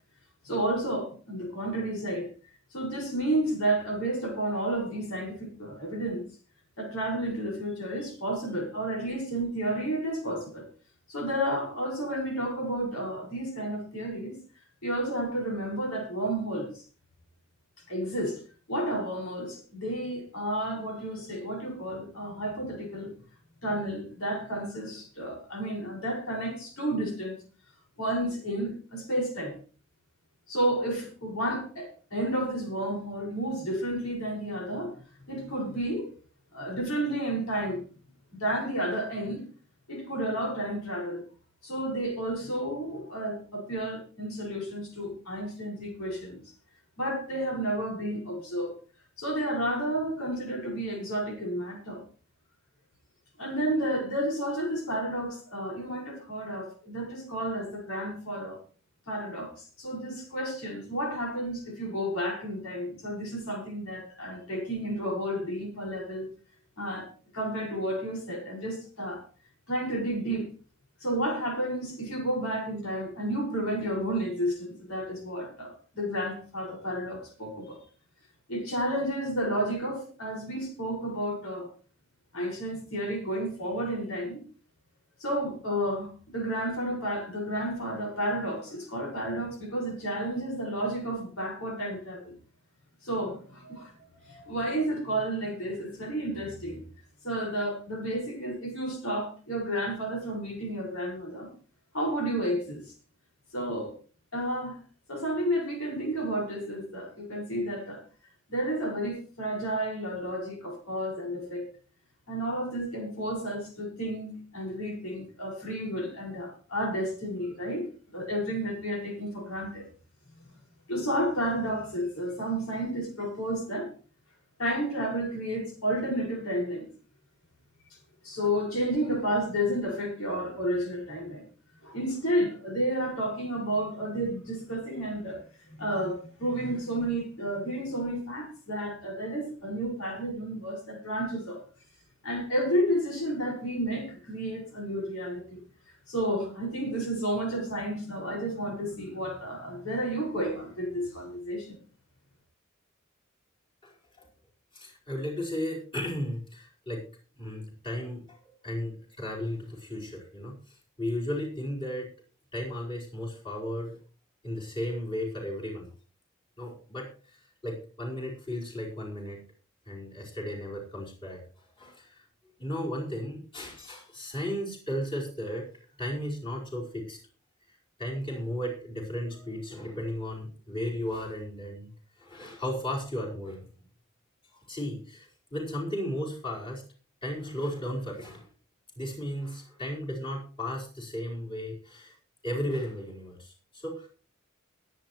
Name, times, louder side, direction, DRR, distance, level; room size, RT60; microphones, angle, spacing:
voice 1, 0.4-2.3 2.7-6.2 6.8-10.7 11.1-14.4 14.8-16.8 17.9-18.4 18.7-23.1 23.6-27.4 28.0-29.6 30.5-34.9 35.3-36.1 36.5-37.8 38.3-39.4 39.9-41.2 41.6-46.4 47.0-48.8 49.2-52.0 53.4-58.6 59.1-66.3 66.8-67.1 67.3-69.2 69.7-70.5 71.0-77.8 78.5-81.7 82.3-84.4 85.2-92.3 93.0-96.8 97.2-101.5 101.9-102.8 103.5-103.9 104.3-104.8 105.1-108.0 108.5-111.7 112.3-117.9 118.1-119.8 120.9-123.9 124.6-126.9 128.2-131.4 131.8-135.4 135.7-141.6 142.2-145.6 146.1-151.8, right 1 dB, 90° left, 0 dB, 5.8 m, -31 dB
voice 2, 153.8-154.3 154.7-157.1 157.3-162.1 162.5-164.0 164.4-165.9 166.6-169.4 169.9-172.3 172.6-175.7 176.0-177.2 178.0-181.9 182.2-183.7 184.7-186.8 187.2-188.5 188.9-192.2 192.4-194.1, equal, 25° left, -4 dB, 4.9 m, -35 dB
21.5 x 9.3 x 3.2 m, 0.37 s
head